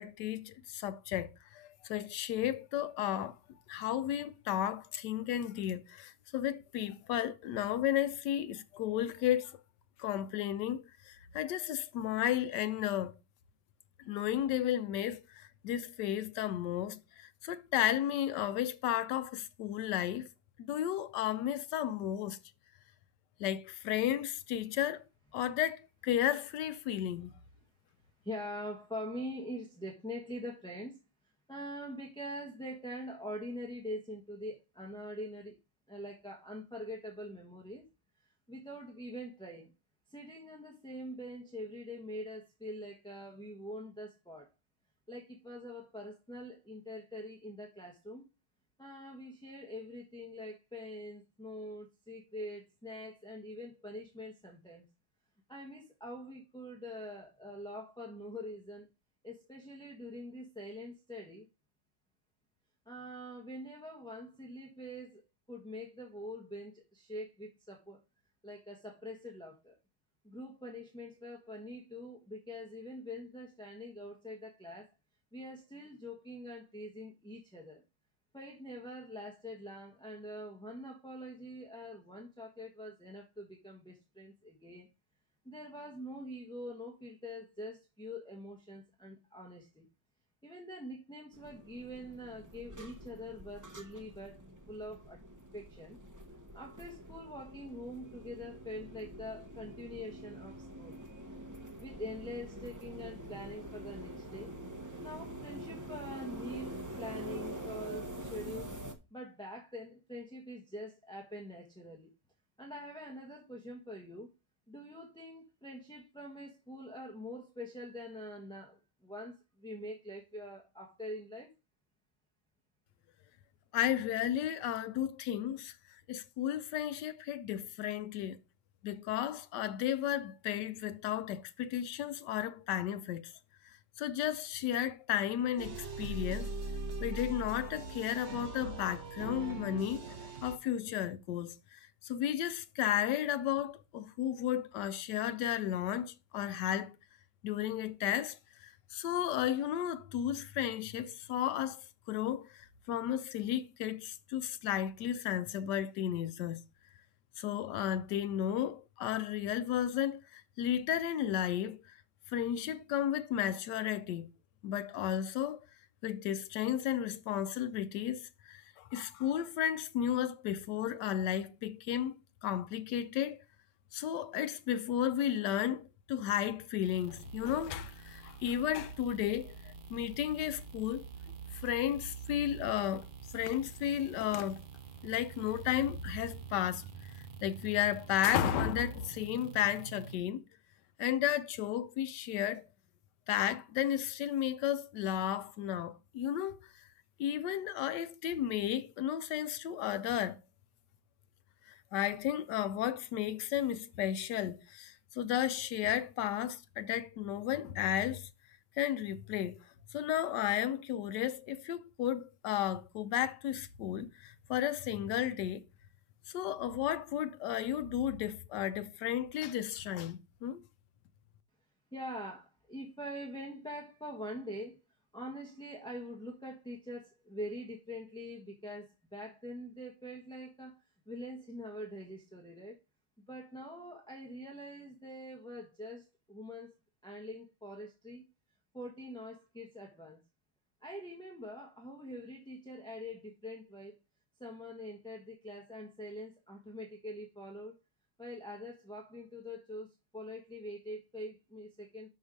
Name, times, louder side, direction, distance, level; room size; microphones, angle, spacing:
voice 1, 0.0-3.4 3.7-9.5 10.0-13.1 14.0-20.3 20.6-22.4 23.4-25.0 25.3-27.3 123.7-125.7 126.1-128.4 128.8-133.3 134.0-136.5 137.0-140.1 140.4-147.0 147.4-151.8 152.1-156.6 157.4-162.0 162.3-164.3 164.6-165.6 166.0-173.4 173.9-181.0 181.5-183.1 183.3-184.6 185.0-187.1 187.4-190.5 191.0-192.7 193.3-196.7 197.2-200.4 201.9-208.3 208.8-215.6 216.3-220.6, left 11 dB, 75° left, 1.2 m, -33 dB
voice 2, 28.2-31.0 31.5-35.6 35.9-37.8 38.5-39.7 40.1-44.5 45.1-48.3 48.8-54.9 55.5-58.9 59.2-61.5 62.8-65.2 65.5-68.0 68.4-69.8 70.2-74.9 75.3-77.8 78.3-84.9 85.4-89.9 90.4-94.4 94.7-95.2 95.5-96.0 96.5-101.0 101.8-104.5 105.0-108.8 109.1-112.1 112.6-114.3 114.7-121.5 221.9-224.8 225.1-232.8 233.2-236.7 237.0-238.3 238.7-240.2 240.8-244.0 244.4-247.7 248.2-249.9 250.1-252.1, left 1 dB, 5° left, 1.1 m, -44 dB
sound 1, 91.3-108.9, right 1 dB, 15° right, 0.6 m, -46 dB
sound 2, 135.6-140.6, right 3 dB, 45° right, 1.2 m, -40 dB
sound 3, 176.8-190.2, right 6 dB, 65° right, 0.5 m, -47 dB
6.3 x 5.6 x 5.0 m
omnidirectional pair, 1.9 m